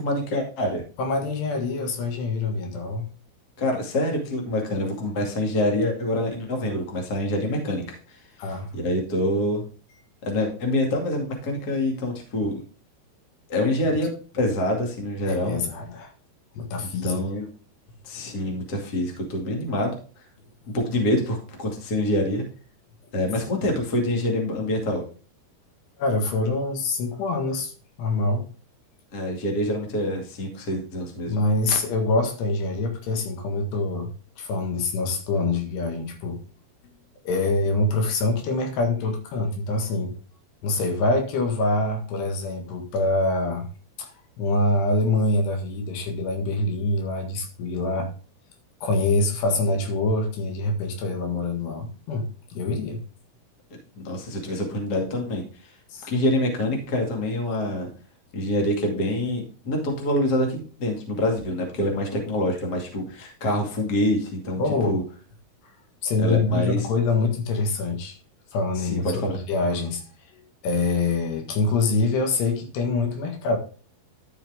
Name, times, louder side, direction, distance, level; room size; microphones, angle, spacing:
voice 1, 0.0-0.8 3.6-9.6 10.2-12.6 13.5-15.6 17.0-17.5 18.0-20.0 20.7-22.5 23.1-25.0 29.1-31.4 54.0-55.7 56.0-57.9 58.3-65.0 66.2-66.9 68.7-69.4, left 1 dB, 30° left, 2.1 m, -26 dB
voice 2, 1.0-3.1 8.4-8.7 15.3-16.1 16.6-17.2 23.5-23.6 26.0-27.7 28.0-28.5 31.3-36.4 37.3-40.2 40.6-43.7 44.0-48.1 48.8-53.0 55.9-56.1 64.6-65.0 66.0-68.2 68.5-70.0 70.6-73.6, left 2 dB, 90° left, 3.8 m, -25 dB
11.5 x 5.9 x 3.5 m
omnidirectional pair, 4.6 m